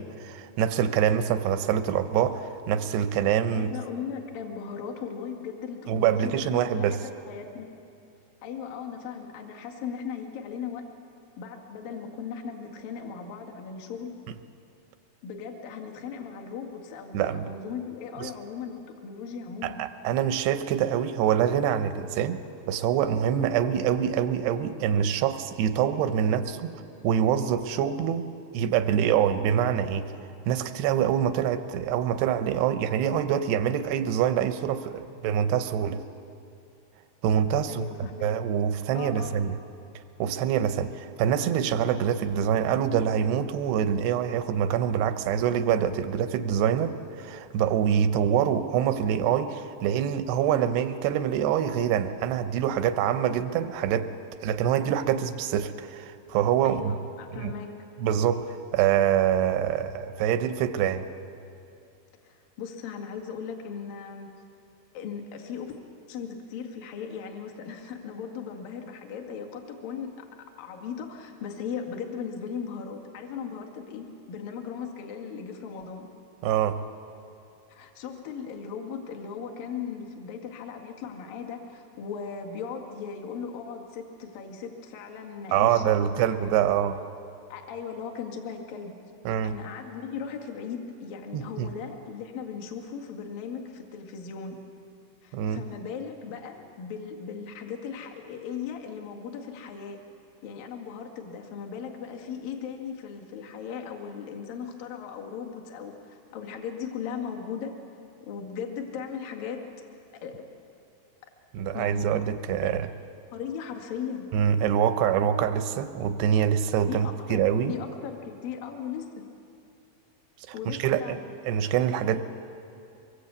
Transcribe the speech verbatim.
نفس الكلام مثلا في غسالة الأطباق، نفس الكلام احنا في- قلنا ك- بهارات والله بجد التطبيقات وبأبلكيشن واحد سهلت علينا بس. حياتنا. ايوه اه انا فاهمه، انا حاسه ان احنا هيجي علينا وقت بعد بدل ما كنا احنا بنتخانق مع بعض على الشغل، بجد هنتخانق مع الروبوتس او مع لا منظومه الاي اي بص، عموما والتكنولوجيا عموما. انا مش شايف كده قوي، هو لا غنى عن الانسان، بس هو مهم قوي قوي قوي قوي ان الشخص يطور من نفسه ويوظف شغله يبقى بالاي اي. بمعنى ايه؟ ناس كتير قوي اول ما طلعت اول ما طلع الاي اي، يعني الاي اي دلوقتي يعمل لك اي ديزاين لاي صوره في- بمنتهى السهوله، بمنتهى ايوه السهوله فاهمه. ف- وفي ثانيه اه اه لثانيه، وفي ثانيه لثانيه. فالناس اللي شغاله جرافيك ديزاين قالوا ده اللي هيموتوا الاي اي هياخد مكانهم. بالعكس، عايز اقول لك بقى دلوقتي الجرافيك ديزاينر بقوا يطوروا هما في الاي اي، لان هو لما يجي يتكلم الاي اي غير انا انا هديله حاجات عامه جدا، حاجات، لكن هو يديله حاجات سبيسيفيك. فهو ايوه م- فاهماك. بالظبط. آه فهي دي الفكره يعني. بص انا عايزه اقول لك ان ان في اوبشنز كتير في الحياه، يعني مثلا انا برضو بنبهر بحاجات هي قد تكون عبيطه، بس هي بجد بالنسبه لي انبهارات. عارف انا انبهرت بايه؟ برنامج رامز جلال اللي جه في رمضان. اه شفت ال- الروبوت اللي هو كان في بدايه الحلقه بيطلع معاه ده، وبيقعد ي- يقول له اقعد ست فيست فعلا اه ده يشرب. الكلب ده اه. ايوه اللي هو كان شبه الكلب. انا مم. قعدت دماغي راحت لبعيد، يعني هو ده اللي احنا بنشوفه في برنامج في التلفزيون، فما مم. بالك بقى بال... بالحاجات الحقيقية اللي موجودة في الحياة. يعني أنا انبهرت بده، فما بالك بقى في إيه تاني في ال- في الحياة، أو الإنسان اخترعه أو روبوتس أو أو الحاجات دي كلها موجودة، وبجد بتعمل حاجات آه، ده عايز اقول يعني لك آه، عبقرية حرفيا. مم. الواقع الواقع لسه، والدنيا لسه في قدامها كتير أكتر في قوي. أكتر كتير أه ولسه، المشكله ولسه فعلا. المشكله ان الحاجات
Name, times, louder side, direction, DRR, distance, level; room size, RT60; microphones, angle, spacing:
voice 1, 0.0-3.7 5.9-7.0 17.1-17.5 18.2-18.3 19.6-22.4 22.7-30.1 30.5-36.0 37.2-39.6 40.2-54.1 54.4-57.0 57.3-57.5 58.0-61.1 76.4-76.8 85.5-87.0 89.3-89.6 91.3-91.7 95.3-95.6 111.5-112.9 114.3-117.7 120.5-121.2 121.4-122.2, right 9 dB, 75° right, 9 dB, 2.6 m, -25 dB
voice 2, 3.5-7.7 8.4-10.8 11.4-14.1 15.2-19.8 37.7-38.4 38.9-39.4 56.6-57.7 62.2-64.3 64.9-65.8 66.1-70.3 70.6-76.1 77.7-86.4 87.5-88.9 89.4-94.6 95.2-100.0 100.4-107.7 108.2-109.6 110.1-110.6 111.7-112.1 112.6-112.7 113.3-114.2 116.9-119.2 120.5-121.3, left 6 dB, 55° left, 3 dB, 3.1 m, -37 dB
24.0 x 22.0 x 8.3 m, 2.6 s
omnidirectional pair, 5.5 m